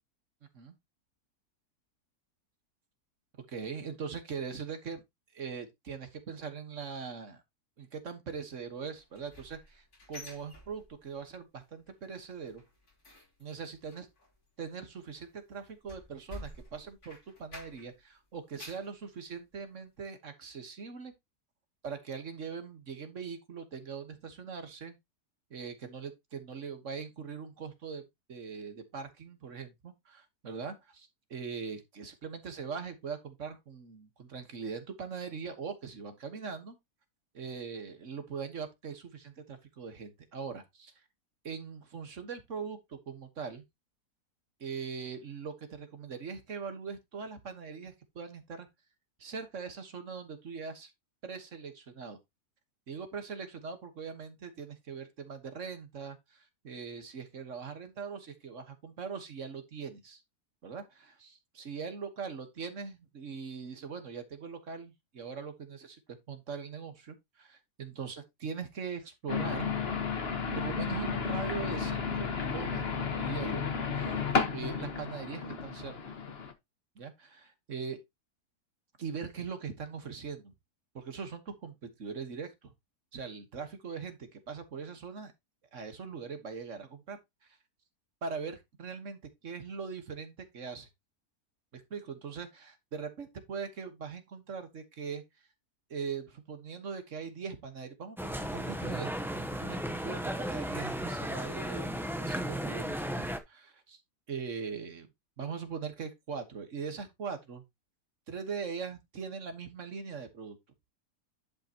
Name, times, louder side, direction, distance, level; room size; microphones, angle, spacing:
voice 1, 3.5-5.0 5.3-7.4 7.8-12.6 13.4-14.1 14.6-21.1 21.8-25.0 25.5-36.8 37.3-40.9 41.4-43.6 44.6-48.7 49.2-50.9 51.2-52.2 52.9-60.2 60.6-66.0 66.3-69.7 70.5-73.7 74.0-74.1 74.5-76.1 76.9-78.0 79.0-80.5 80.9-82.7 83.1-85.3 85.7-87.2 88.2-90.9 91.7-95.2 95.9-104.0 104.3-105.1 105.4-107.6 108.3-110.6, right 5 dB, 55° right, 1.6 m, -41 dB
sound 1, 8.9-11.3 11.6-11.9 12.2-18.0 18.3-18.9 19.4-19.5 20.0-20.1, left 1 dB, 70° left, 3.7 m, -51 dB
sound 2, 69.3-76.5, left 6 dB, 45° left, 1.3 m, -33 dB
sound 3, 98.2-103.4, equal, 5° right, 0.4 m, -35 dB
10.5 x 5.6 x 2.9 m
omnidirectional pair, 1.6 m